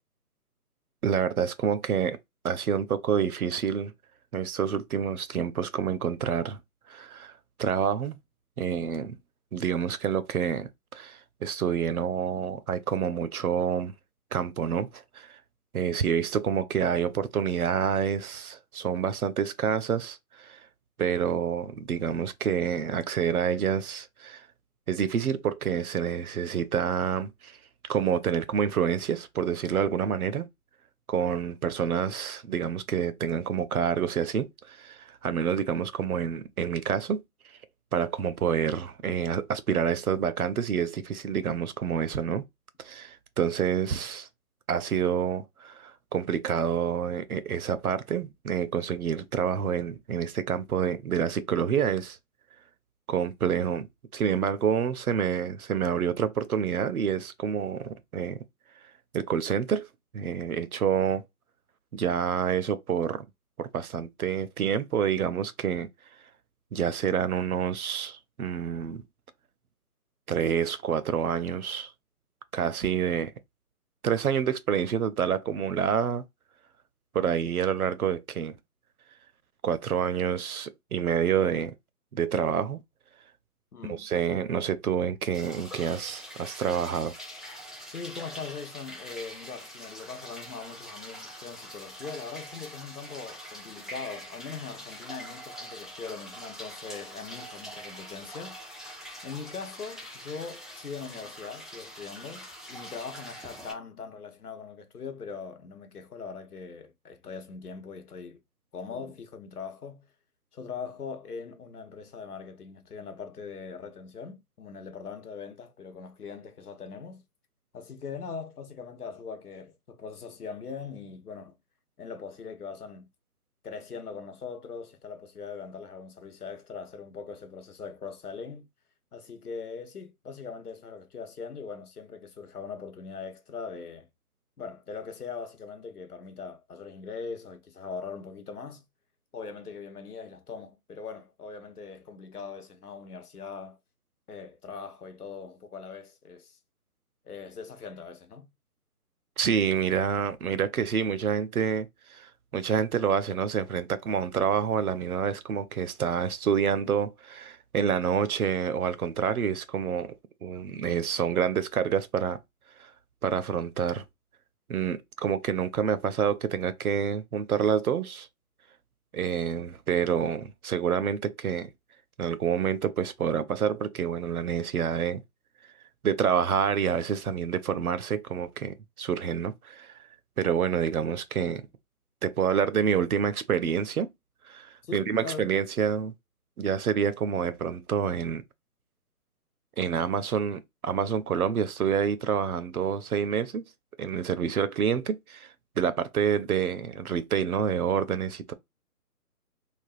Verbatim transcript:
La verdad es como que ha sido un poco difícil estos últimos tiempos como encontrar trabajo. Eh, digamos que en lo que estudié no hay como mucho campo, ¿no? Eh, sí he visto como que hay oportunidades, son bastante escasas, pero digamos que acceder a ellas es difícil porque se necesita como tener como influencias, por decirlo de alguna manera, con personas, digamos, que tengan como cargos y así, al menos digamos como en, en mi caso, para como poder eh, a- aspirar a estas vacantes y es difícil, digamos, como eso, ¿no? Entonces, ha sido complicado eh, eh, esa parte, eh, conseguir trabajo en, en este campo de, de la psicología es complejo. Sin embargo, se me, se me abrió otra oportunidad y es como eh, el call center. Eh, he hecho ya eso por, por bastante tiempo, digamos que ya serán unos mm, tres, cuatro años, casi de tres años de experiencia total acumulada, por ahí a lo largo de que cuatro años y medio de, de trabajo. No Mm. sé, no sé tú en qué, en qué has, has trabajado. Sí, ¿cómo estás, Jason? Eh, mira, sí, le pasa lo mismo a muchos amigos que estudian psicología. La verdad es que es un campo complicado. Al menos en Argentina hay mucha gente que estudia la medicina, entonces hay mucha, mucha competencia. En mi caso, yo sigo en la universidad, sigo estudiando, y mi trabajo no está tan, tan relacionado con lo que estudio, pero no me quejo, la verdad que estoy hace un tiempo y estoy cómodo, fijo en mi trabajo. Yo trabajo en una empresa de marketing, estoy en la parte de retención, como en el departamento de ventas, pero con los clientes que ya tenemos. Así que nada, básicamente ayuda a que los procesos sigan bien y bueno, en lo posible que vayan creciendo con nosotros, si está la posibilidad de levantarles algún servicio extra, hacer un poco ese proceso de cross-selling. Así que sí, básicamente eso es lo que estoy haciendo y bueno, siempre que surja una oportunidad extra de, bueno, de lo que sea básicamente que permita mayores ingresos y quizás ahorrar un poquito más, obviamente que bienvenidas y las tomo. Pero bueno, obviamente es complicado a veces, ¿no? Universidad, eh, trabajo y todo un poco a la vez es, es desafiante a veces, ¿no? Sí, mira, mira que sí, mucha gente, mucha gente lo hace, ¿no? Se enfrenta como a un trabajo a la misma vez como que está estudiando en la noche o al contrario, es como un- eh, son grandes cargas para, para afrontar. Mm, como que nunca me ha pasado que tenga que juntar las dos, eh, pero seguramente que en algún momento pues podrá pasar porque bueno, la necesidad de, de trabajar y a veces también de formarse como que surgen, ¿no? Pero bueno, digamos que te puedo hablar de mi última experiencia. Mi Sí, última a ver. experiencia ya sería como de pronto en, en Amazon, Amazon Colombia. Estuve ahí trabajando seis meses en el servicio al cliente de la parte de, retail, ¿no? De órdenes y todo.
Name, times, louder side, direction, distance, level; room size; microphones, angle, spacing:
voice 1, 1.0-2.2 2.4-3.9 4.3-6.6 6.9-7.3 7.6-8.2 8.6-9.2 9.5-13.9 14.3-15.4 15.7-20.6 21.0-24.5 24.9-27.6 27.9-30.5 31.1-37.2 37.9-42.4 42.8-44.3 44.7-52.2 53.1-53.9 54.1-58.4 59.1-59.9 60.1-61.2 61.9-63.2 63.6-65.9 66.7-69.0 70.3-71.9 72.5-73.3 74.0-76.2 77.1-78.6 79.6-81.7 82.1-82.8 84.0-87.1 149.4-160.1 160.4-162.4 162.8-162.9 163.2-164.0 164.7-168.3 169.1-171.7 172.2-175.2 176.0-179.9 180.4-181.6 182.2-184.1 184.5-186.1 186.6-188.4 189.8-193.6 194.0-198.5, right 8 dB, 70° right, 0.5 m, -28 dB
voice 2, 83.7-84.1 87.9-98.9 99.2-108.4 108.7-110.0 110.5-117.2 117.7-121.6 122.0-123.1 123.6-128.7 129.1-134.1 134.6-138.8 139.3-143.8 144.3-146.6 147.2-148.5 184.8-185.5, left 5 dB, 75° left, 1.0 m, -41 dB
sound 1, 85.3-103.7, equal, ahead, 0.4 m, -44 dB
3.3 x 2.1 x 2.5 m
hypercardioid pair, 170°, 46 cm